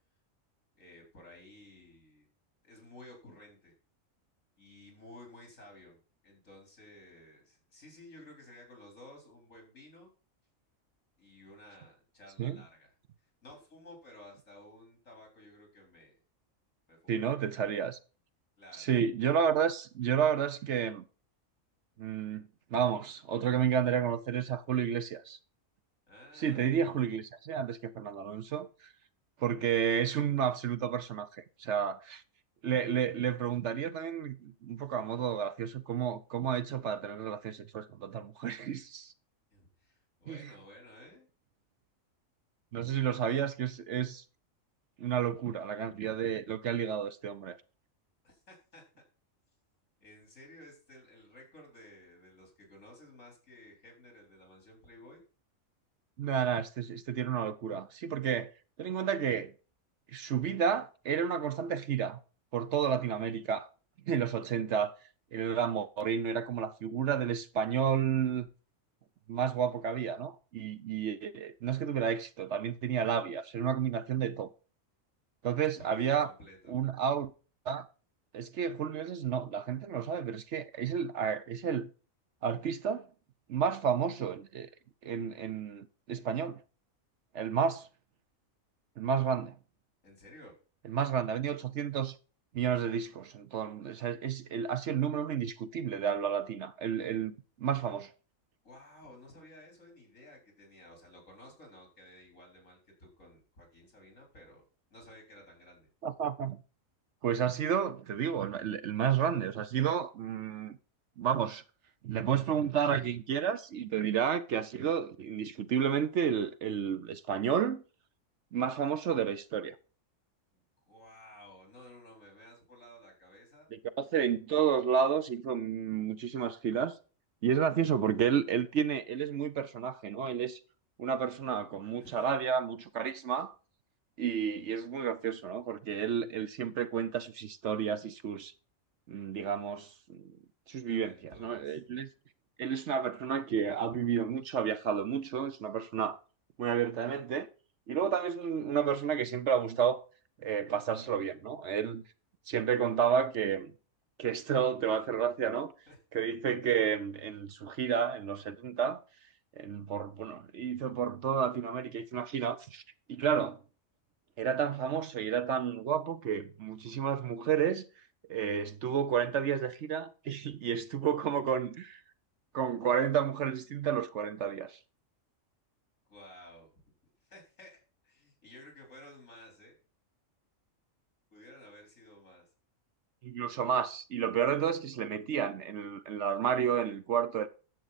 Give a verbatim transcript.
eh, por ahí es muy ocurrente y muy, muy sabio. Entonces, sí, sí, yo creo que sería con los dos, un buen vino y una charla Sí. larga. No fumo, pero hasta un tabaco yo creo que me, me Sí, ¿no? Te fumaría. echarías. Claro. Sí, yo la verdad es, yo la verdad es que, mm, vamos, otro que me encantaría conocer es a Julio Iglesias. Sí, te Ah, diría Julio Iglesias, ¿eh? Antes que Fernando Alonso, porque es un absoluto personaje. O sea, le, le- le preguntaría también, un poco a modo gracioso, cómo, cómo ha hecho para tener relaciones sexuales con tantas mujeres. bueno, bueno, ¿eh? No sé si lo sabías, que es, es una locura la cantidad de lo que ha ligado este hombre. ¿En serio este el, el récord de, de los que conoces más que Hefner, el de la mansión Playboy? Nada, nada, este, este tiene una locura. Sí, porque ten en cuenta que su vida era una constante gira por toda Latinoamérica en los ochenta. Él era moreno, era como la figura del español más guapo que había, ¿no? Y, y, eh, no es que tuviera éxito, también tenía labia, era una combinación de todo. Entonces Muy bien había completo. un aura. Es que Julio Iglesias no, la gente no lo sabe, pero es que es el, a- es el artista más famoso en, eh, en- en español. El más, el más grande. ¿En serio? El más grande. Ha vendido ochocientos millones de discos en todo el mundo. O sea, es el, ha sido el número uno indiscutible de habla latina. El, el más famoso. ¡Wow! No sabía eso, ni idea que tenía. O sea, lo conozco, no quedé igual de mal que tú con Joaquín Sabina, pero no sabía que era tan grande. Pues ha sido, te digo, el, el más grande. O sea, ha sido, mm, vamos, le puedes preguntar a quien quieras y te dirá que ha sido indiscutiblemente el, el español más famoso de la historia. ¡Wow! No, no, no, me, me has volado la cabeza. Le conoce en todos lados, hizo muchísimas giras. Y es gracioso porque él, él tiene, él es muy personaje, ¿no? Él es una persona con mucha labia, mucho carisma. Y, y es muy gracioso, ¿no? Porque él, él siempre cuenta sus historias y sus, mm, digamos, mm, sus vivencias, ¿no? Aventuras. Él es, él es una persona que ha vivido mucho, ha viajado mucho, es una persona muy abierta de mente. Y luego también es un- una persona que siempre ha gustado eh, pasárselo bien, ¿no? Él siempre contaba que, que esto te va a hacer gracia, ¿no? Que dice que en, en su gira, en los setenta en, por, bueno, hizo por toda Latinoamérica, hizo una gira. Y claro, era tan famoso y era tan guapo que muchísimas mujeres eh, estuvo cuarenta días de gira y, y estuvo como con, con cuarenta mujeres distintas los cuarenta días. ¡Wow! Y yo creo que fueron más, ¿eh? Pudieron haber sido más. Incluso más. Y lo peor de todo es que se le metían en el, en el armario, en el cuarto.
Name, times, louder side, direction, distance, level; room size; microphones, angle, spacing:
voice 1, 0.7-2.3 2.6-3.7 4.6-6.0 6.2-10.1 11.2-12.9 13.4-16.2 16.9-17.6 18.6-18.9 26.1-26.6 39.5-41.3 48.2-48.8 50.0-55.2 75.8-76.9 87.6-87.7 90.0-90.5 98.6-104.6 104.9-105.9 120.5-123.7 132.0-132.3 140.9-141.8 155.9-156.0 176.1-176.7 177.2-179.7 181.3-182.5, left 1 dB, 70° left, 4.5 m, -54 dB
voice 2, 17.1-18.0 18.7-21.0 22.0-22.4 22.7-25.4 26.4-28.7 29.4-32.2 32.6-39.1 40.3-40.5 42.7-44.2 45.0-47.6 56.2-58.5 58.8-59.5 60.1-62.2 62.5-63.7 64.1-64.9 65.3-68.5 69.3-74.5 75.4-76.3 76.7-77.3 77.7-77.9 78.3-81.9 82.4-83.1 83.5-84.7 85.0-86.6 87.3-87.9 89.0-89.5 90.9-92.1 92.5-97.4 97.6-98.1 106.0-106.6 107.2-110.8 111.2-111.6 112.0-117.8 118.5-119.7 123.7-127.0 127.4-130.6 131.0-133.5 134.2-138.5 139.1-140.4 140.7-142.1 142.6-146.2 146.6-147.5 147.9-150.0 150.4-152.0 152.5-153.7 154.2-155.7 156.1-159.0 159.6-162.8 163.1-163.6 164.4-167.8 168.3-172.0 172.5-174.8 183.2-187.5, right 8 dB, 65° right, 0.9 m, -31 dB
10.5 x 7.7 x 4.1 m
omnidirectional pair, 1.4 m